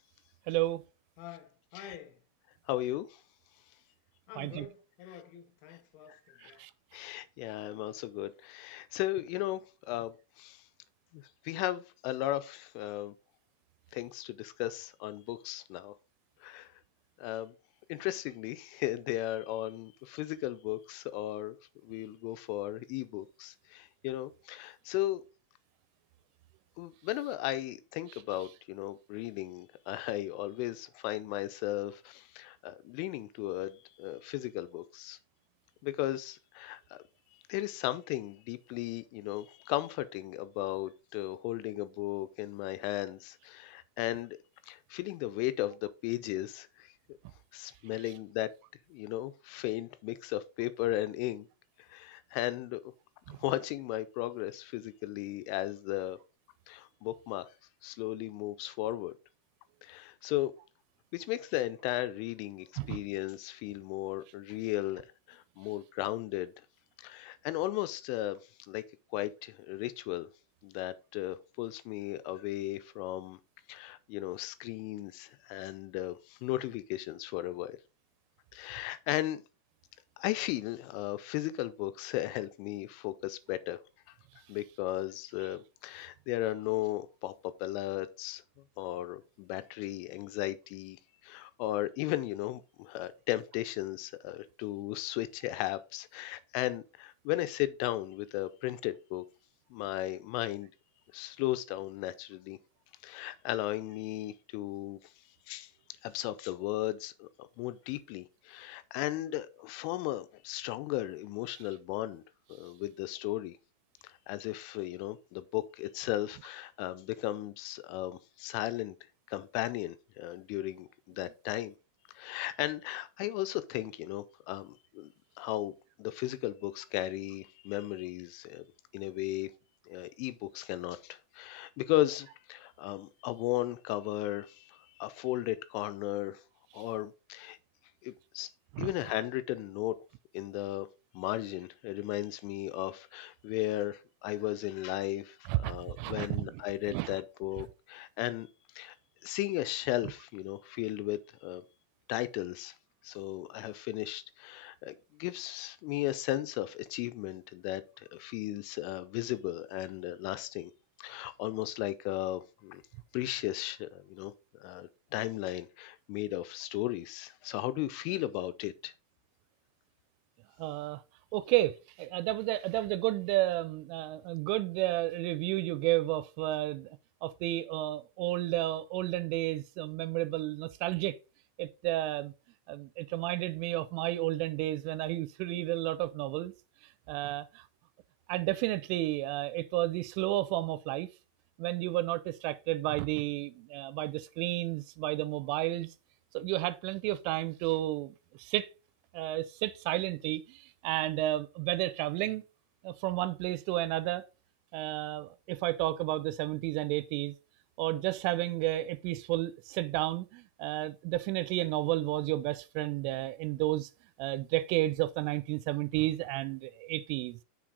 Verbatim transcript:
Hello, Hi, hi. How are you? I'm fine, thank good. What about you? Thanks for asking. Yeah. Yeah, I'm also good. So, you know, uh, we have a lot of uh, things to discuss on books now. Um, Interestingly, they are on physical books or we'll go for ebooks, you know. So, w- whenever I think about, you know, reading, I always find myself uh, leaning toward uh, physical books because uh, there is something deeply you know comforting about uh, holding a book in my hands and feeling the weight of the pages, smelling that you know faint mix of paper and ink, and watching my progress physically as the bookmark slowly moves forward, so which makes the entire reading experience feel more real, more grounded, and almost uh, like a quiet ritual that uh, pulls me away from you know screens and uh, notifications for a while. And I feel uh, physical books help me focus better because uh, there are no pop-up alerts or battery anxiety or even you know uh, temptations uh, to switch apps. And when I sit down with a printed book, my mind slows down naturally, allowing me to absorb the words uh, more deeply and form a stronger emotional bond uh, with the story, as if uh, you know the book itself uh, becomes a silent companion uh, during that time. And I also think you know um, how the physical books carry memories uh, in a way uh, ebooks cannot, because um, a worn cover, a folded corner, or it's- even a handwritten note in the margin reminds me of where I was in life uh, when I read that book. And seeing a shelf you know filled with uh, titles, so I have finished, uh, gives me a sense of achievement that uh, feels uh, visible and uh, lasting, almost like a mm, precious uh, you know uh, timeline made of stories. So how do you feel about it? Uh, okay, uh, that was a, that was a good um, uh, a good uh, review you gave of uh, of the uh, old uh, olden days, uh, memorable, nostalgic. It uh, um, it reminded me of my olden days when I used to read a lot of novels. Uh, and definitely uh, it was the slower form of life when you were not distracted by the uh, by the screens, by the mobiles, so you had plenty of time to sit uh, sit silently. And uh, whether traveling uh, from one place to another, uh, if I talk about the seventies and eighties, or just having a, a peaceful sit down, uh, definitely a novel was your best friend uh, in those uh, decades of the nineteen seventies and eighties.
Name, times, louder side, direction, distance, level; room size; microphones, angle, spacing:
voice 1, 0.5-0.8 4.4-4.7 6.4-6.7 53.3-53.4 62.8-63.0 138.8-138.9 145.5-145.7 146.0-146.6 146.9-147.1 170.6-171.0 171.3-176.9 177.2-181.2 181.6-182.3 182.7-186.5 187.1-187.6 188.3-191.1 191.6-195.9 196.3-198.7 199.1-202.4 202.8-204.2 204.7-207.4 207.8-213.9 214.2-217.4, right 17 dB, 90° right, 3.1 m, -31 dB
voice 2, 1.2-2.2 4.3-6.6, left 8 dB, 70° left, 2.6 m, -49 dB
voice 3, 2.7-3.1 6.1-6.5 6.9-10.6 11.1-13.1 13.9-15.9 16.4-16.7 17.2-17.5 17.9-21.6 21.8-25.2 26.8-35.2 35.8-37.0 37.5-44.4 44.7-46.9 47.5-48.5 48.9-51.5 51.9-52.8 53.4-56.2 56.7-57.5 57.8-59.1 59.8-60.5 61.1-65.0 65.3-66.5 67.0-68.4 68.7-68.8 69.1-70.3 70.6-73.4 73.7-77.8 78.5-79.4 80.2-83.8 84.5-87.3 87.6-88.4 88.8-91.0 91.2-99.3 99.7-100.7 101.1-102.6 103.0-105.0 105.5-105.7 106.0-112.2 112.5-113.6 114.0-119.0 119.3-121.7 122.2-125.1 125.4-128.7 128.9-129.5 129.9-136.4 136.7-137.6 138.0-138.5 138.8-140.0 140.3-140.9 141.1-148.5 148.8-149.0 149.2-151.6 152.1-152.7 153.0-160.7 161.0-162.8 163.1-168.9, left 15 dB, 90° left, 3.2 m, -35 dB
6.6 x 6.0 x 3.9 m
omnidirectional pair, 5.5 m